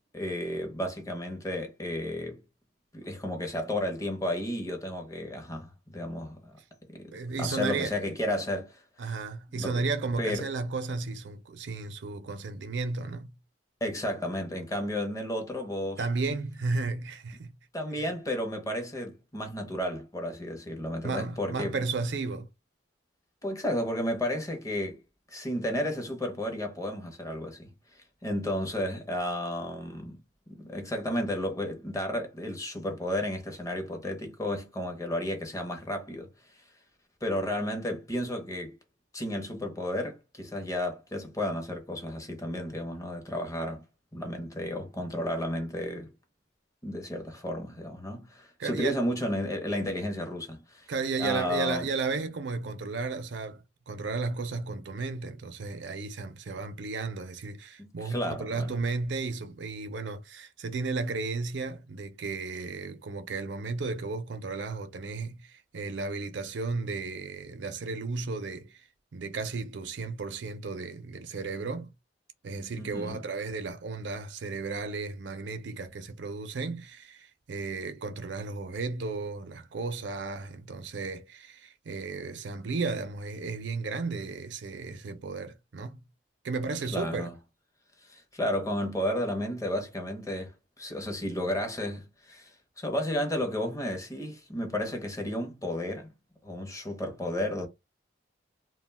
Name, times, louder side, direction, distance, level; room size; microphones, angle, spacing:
voice 1, 0.1-2.4 2.9-6.6 6.9-8.8 9.5-9.8 10.2-10.5 13.8-16.0 17.7-21.8 23.4-25.0 25.3-27.7 28.2-30.2 30.5-36.3 37.2-38.8 39.1-43.8 44.1-46.1 46.8-50.9 51.2-51.8 57.8-58.7 72.8-73.2 86.9-87.3 88.0-96.1 96.4-97.7, left 1 dB, 20° left, 0.7 m, -32 dB
voice 2, 7.1-7.9 9.0-13.4 16.0-17.5 18.0-18.1 21.0-22.5 48.6-49.0 50.9-71.9 72.4-86.0 86.4-87.3, right 4 dB, 70° right, 0.5 m, -34 dB
2.3 x 2.1 x 3.4 m
head